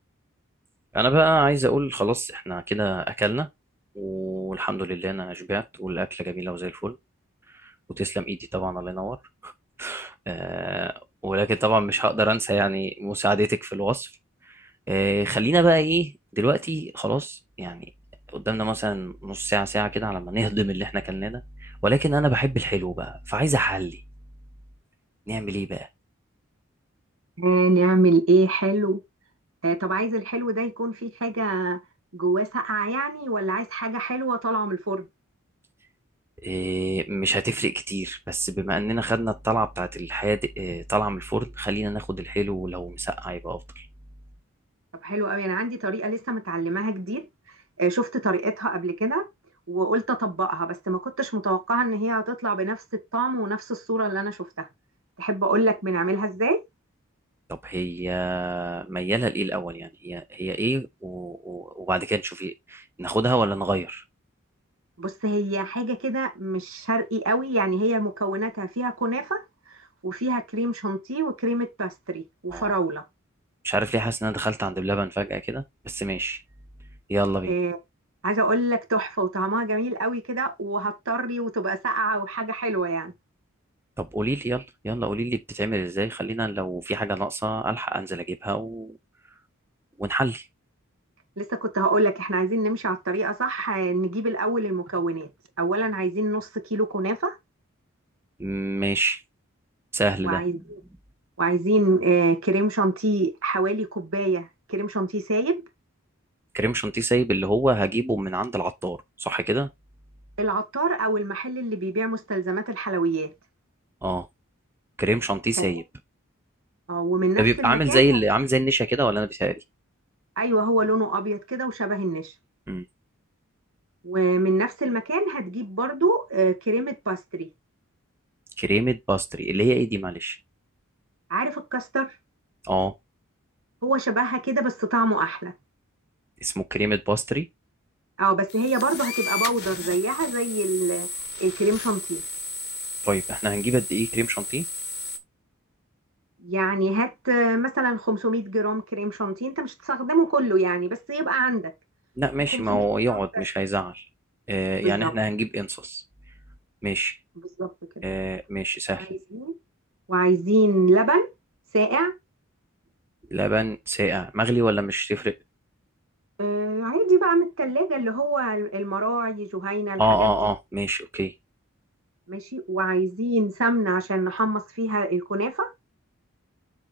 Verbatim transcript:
انا بقى عايز اقول خلاص احنا كده اكلنا، والحمد لله انا شبعت والاكله جميله وزي الفل. وتسلم ايدي طبعا، الله ينور. آه ولكن طبعا مش هقدر انسى يعني مساعدتك في الوصف. آه خلينا بقى ايه دلوقتي، خلاص يعني قدامنا مثلا نص ساعه ساعه كده على ما نهضم اللي احنا كلناه ده. ولكن انا بحب الحلو بقى، فعايز احلي. نعمل ايه بقى؟ آه نعمل ايه حلو. آه طب عايز الحلو ده يكون فيه حاجة جواه ساقعة يعني، ولا عايز حاجة حلوة طالعة من الفرن؟ إيه، مش هتفرق كتير، بس بما اننا خدنا الطلعه بتاعت الحادق إيه، طالعه من الفرن، خلينا ناخد الحلو ولو مسقع يبقى افضل. طب حلو قوي، انا عندي طريقة لسه متعلماها جديد. آه شفت طريقتها قبل كده وقلت اطبقها، بس ما كنتش متوقعة ان هي هتطلع بنفس الطعم ونفس الصورة اللي انا شفتها. تحب اقول لك بنعملها ازاي؟ طب هي ميالة لايه الاول؟ يعني هي هي ايه و... و... وبعد كده نشوف ايه، ناخدها ولا نغير؟ بص، هي حاجة كده مش شرقي قوي يعني، هي مكوناتها فيها كنافة وفيها كريم شانتيه وكريمة باستري اه، وفراولة. مش عارف ليه حاسس ان انا دخلت عند بلبن فجأة كده، بس ماشي. يلا بينا. إيه، عايزه اقول لك تحفه وطعمها جميل قوي كده، وهتطري وتبقى ساقعه وحاجه حلوه يعني. طب قولي لي، يلا يلا قولي لي بتتعمل ازاي، خلينا لو في حاجة ناقصة الحق انزل اجيبها و... ونحلي. لسه كنت هقول لك احنا عايزين نمشي على الطريقه صح. آه، نجيب الاول المكونات. اولا عايزين نص كيلو كنافه. ماشي، سهل ده. وعايزين وعايزين آه، كريم شانتيه، حوالي كوبايه كريم شانتيه سايب. كريم شانتيه سايب اللي هو هجيبه من عند العطار، صح كده؟ العطار او المحل اللي بيبيع مستلزمات الحلويات. اه، كريم شانتيه اه. سايب. آه، ومن ده نفس بيبقى عامل زي المكان. اللي عامل زي النشا كده، ولا انا بيتهيألي؟ ايوه، هو لونه ابيض كده وشبه النشا. امم. ومن نفس المكان هتجيب برضو آه، كريمه باستري. كريمة باستري اللي هي ايه دي، معلش؟ عارف الكاستر؟ اه. هو شبهها كده بس طعمه احلى. اسمه كريمة باستري؟ اه، بس هي برضه هتبقى بودر زيها زي ال- الكريم شانتيه. طيب احنا هنجيب قد ايه كريم شانتيه؟ يعني هات مثلا خمسمائة جرام كريم شانتيه، انت مش هتستخدمه كله يعني بس يبقى عندك. لا ماشي، ما و500 هو جرام يقعد مش بس. هيزعل. آه يعني بالظبط. احنا هنجيب انصص. ماشي. بالظبط كده. آه ماشي سهل. وعايزين وعايزين لبن ساقع. لبن ساقع مغلي ولا مش تفرق؟ آه عادي بقى من التلاجة، اللي هو المراعي جهينة اه الحاجات اه دي. اه ماشي اوكي. ماشي. وعايزين سمنة عشان نحمص فيها الكنافة.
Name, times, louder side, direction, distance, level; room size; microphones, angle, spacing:
voice 1, 0.9-3.5 4.0-7.0 7.6-9.2 9.4-9.5 9.8-10.9 11.2-14.1 14.5-17.9 18.3-24.0 25.3-25.9 36.4-43.9 57.5-64.0 72.5-72.7 73.6-76.4 77.1-77.6 84.0-89.0 90.0-90.5 98.4-99.2 99.9-100.4 106.5-109.7 114.0-114.3 115.0-115.8 117.4-119.6 122.7-122.9 128.6-130.4 132.6-132.9 136.4-137.5 143.0-144.7 152.2-154.0 154.5-156.0 156.8-157.2 158.0-159.1 163.3-165.3 170.0-171.3, right 1 dB, 10° right, 0.5 m, -25 dB
voice 2, 27.4-29.0 29.6-31.8 32.1-35.0 45.0-47.2 47.8-49.2 49.7-52.8 53.1-54.7 55.2-56.6 65.0-69.4 70.0-73.0 77.5-77.8 78.2-83.1 91.4-95.3 95.6-97.4 100.2-100.8 101.4-105.6 110.4-113.3 115.6-115.7 116.9-118.0 120.4-122.3 124.0-127.5 131.3-132.1 133.8-135.5 138.2-141.1 141.4-142.2 146.4-151.7 152.5-153.2 154.8-155.1 157.6-157.7 159.1-159.5 160.1-161.3 161.7-162.1 166.4-170.3 172.3-175.7, right 2 dB, 75° right, 1.7 m, -24 dB
sound 1, 138.5-145.2, left 4 dB, 50° left, 1.2 m, -33 dB
7.6 x 3.4 x 5.3 m
head